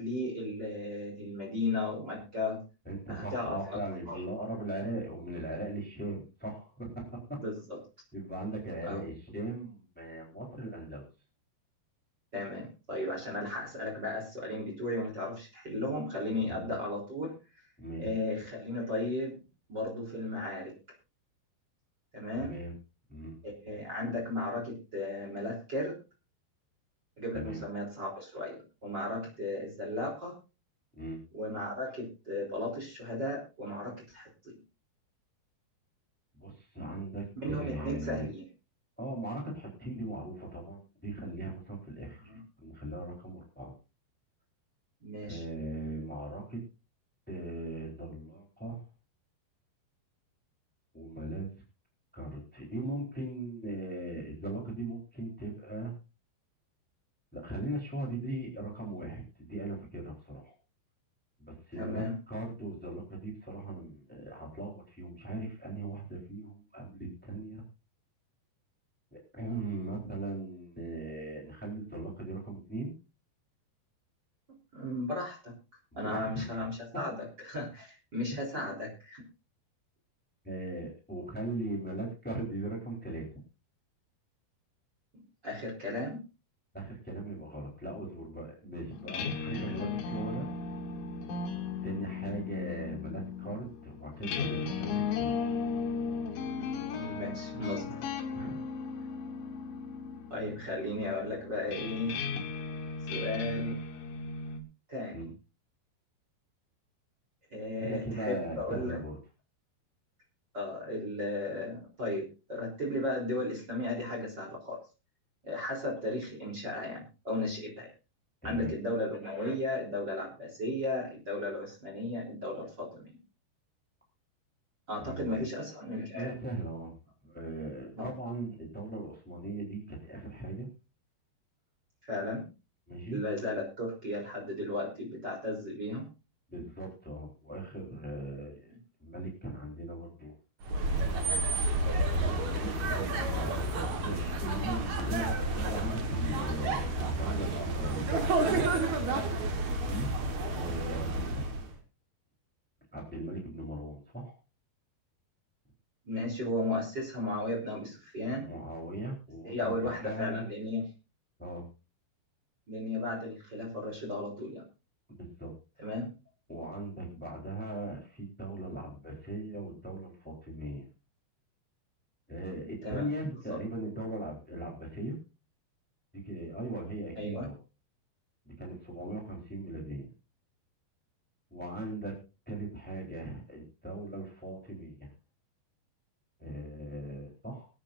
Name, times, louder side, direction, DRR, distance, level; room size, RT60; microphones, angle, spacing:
voice 1, 0.0-2.6 3.1-3.8 4.1-4.5 7.4-7.8 8.9-9.0 12.3-17.3 18.0-19.3 19.7-20.7 22.1-22.5 23.4-26.0 27.2-30.3 31.3-34.5 37.4-38.4 42.2-42.4 45.0-45.4 61.8-62.1 74.7-75.5 75.9-77.1 77.4-79.2 85.4-86.2 96.9-98.0 100.3-102.2 103.1-103.8 104.9-105.2 107.5-109.0 110.5-114.8 115.4-117.9 118.4-123.2 124.9-126.3 127.9-128.1 132.0-132.4 133.1-136.1 156.0-158.5 159.4-160.8 162.7-164.6 165.8-166.1 172.8-173.1 173.5-173.6 177.2-177.5, left 1 dB, 25° right, -2 dB, 4.0 m, -35 dB
voice 2, 2.8-7.4 8.1-11.1 16.4-16.7 17.8-18.1 22.4-22.7 23.1-23.4 27.3-27.6 31.0-31.2 36.3-38.3 39.0-43.7 45.2-46.6 47.3-48.8 50.9-51.5 52.1-55.9 57.3-60.5 61.4-67.6 69.1-72.9 76.0-76.7 80.4-83.3 86.7-90.4 91.8-95.4 98.3-98.7 105.1-105.3 107.8-109.2 118.4-118.7 125.0-125.4 126.2-126.9 127.2-130.7 132.9-133.2 136.5-138.7 139.0-140.3 142.0-148.7 149.9-150.1 150.5-151.5 152.9-154.3 158.4-160.5 161.4-161.7 165.1-165.5 166.5-170.8 172.3-175.2 176.1-177.5 178.4-180.1 181.5-182.2 182.5-185.1 186.4-187.7, right 2 dB, ahead, 0 dB, 3.3 m, -39 dB
sound 1, 88.9-104.6, left 5 dB, 60° left, 2.8 m, -36 dB
sound 2, 140.6-151.7, right 2 dB, 55° right, 2.5 m, -30 dB
24.5 x 9.0 x 2.6 m, 0.30 s
omnidirectional pair, 4.9 m